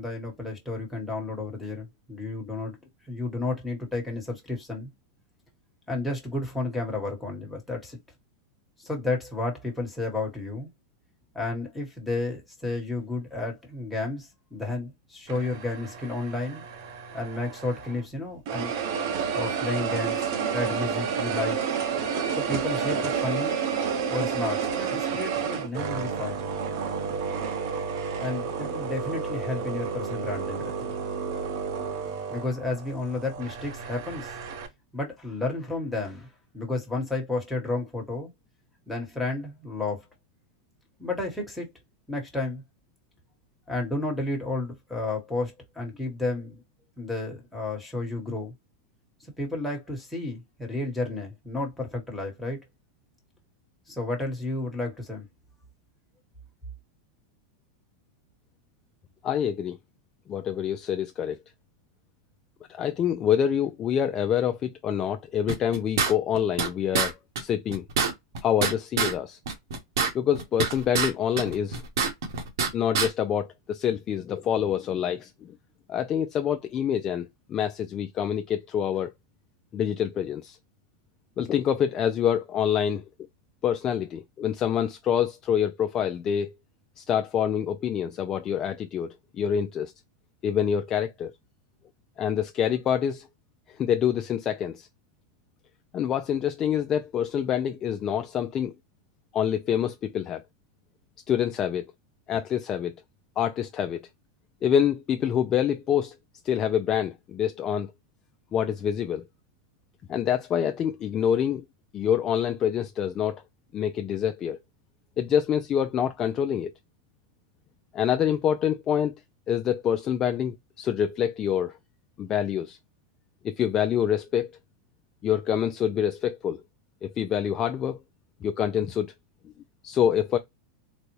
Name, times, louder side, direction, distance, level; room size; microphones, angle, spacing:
voice 1, 0.0-2.8 3.1-4.9 5.9-8.0 8.8-10.7 11.3-16.6 17.1-18.7 19.3-23.6 24.1-26.4 28.2-30.9 32.3-34.4 34.9-36.3 36.5-38.3 38.9-40.0 41.0-41.7 42.1-42.6 43.7-46.6 47.0-48.5 49.4-52.6 53.9-55.3, left 2 dB, ahead, 1.3 m, -32 dB
sound 1, 15.3-18.1 18.5-34.7, right 6 dB, 60° right, 0.8 m, -30 dB
voice 2, 59.2-59.8 60.3-61.4 62.7-67.8 68.4-69.4 70.1-71.8 72.7-75.6 75.9-79.1 79.7-80.6 81.4-83.0 83.6-86.5 87.0-89.9 90.4-91.3 92.2-93.3 93.8-94.9 95.9-98.7 99.3-100.4 101.3-101.8 102.3-103.0 103.4-104.0 104.6-106.2 106.4-107.9 108.5-109.3 110.1-111.6 111.9-113.4 113.7-114.6 115.2-116.7 117.9-119.1 119.5-121.8 122.2-122.8 123.4-124.5 125.2-126.6 127.0-128.0 128.4-129.1 129.8-130.4, left 9 dB, 25° left, 0.3 m, -26 dB
sound 2, 65.5-66.7 66.9-67.1 67.4-67.5 67.7-69.1 69.5-71.1 71.4-72.7 72.9-73.1, right 5 dB, 80° right, 1.2 m, -25 dB
4.0 x 2.2 x 3.0 m
supercardioid pair, 155°, 2 cm